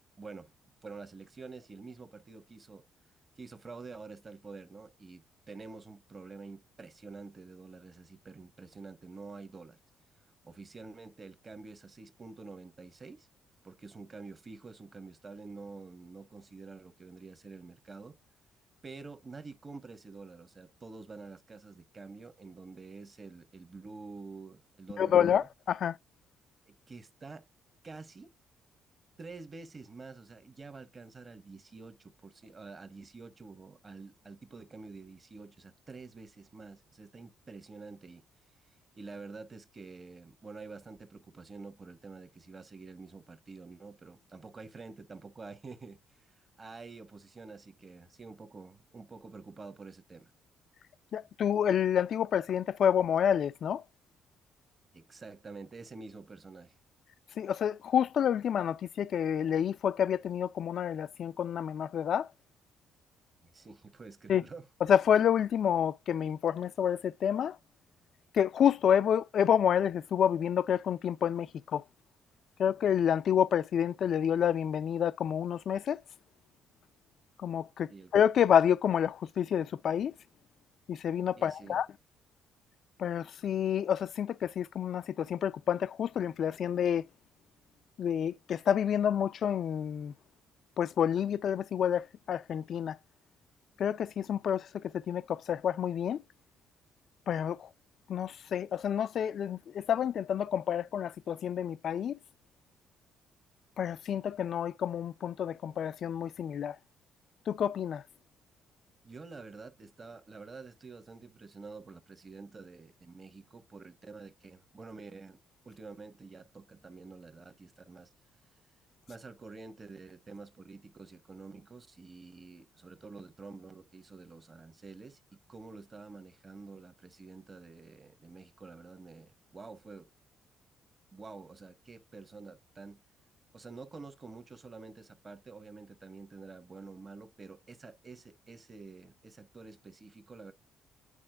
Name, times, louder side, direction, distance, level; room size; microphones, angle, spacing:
voice 1, 0.2-0.5 0.8-2.9 3.3-9.8 10.4-13.3 13.6-18.2 18.8-25.5 26.7-27.5 27.8-28.3 29.2-38.2 38.9-50.3 54.9-56.7 63.4-64.7 77.9-78.1 81.4-81.8 109.0-115.4 115.6-118.1 118.4-118.5 119.1-130.1 131.1-133.0 133.5-140.5, right 4 dB, 35° right, 1.3 m, -48 dB
voice 2, 25.0-26.0 51.1-53.8 57.4-62.3 64.3-64.4 64.9-67.6 68.3-71.8 72.6-76.0 77.4-80.1 80.9-81.9 83.0-87.1 88.0-90.1 90.8-93.0 93.8-96.2 97.3-97.7 98.1-102.2 103.8-106.8 107.5-108.0, left 9 dB, 60° left, 0.4 m, -29 dB
9.7 x 4.2 x 2.4 m
cardioid pair, 80°, 0 cm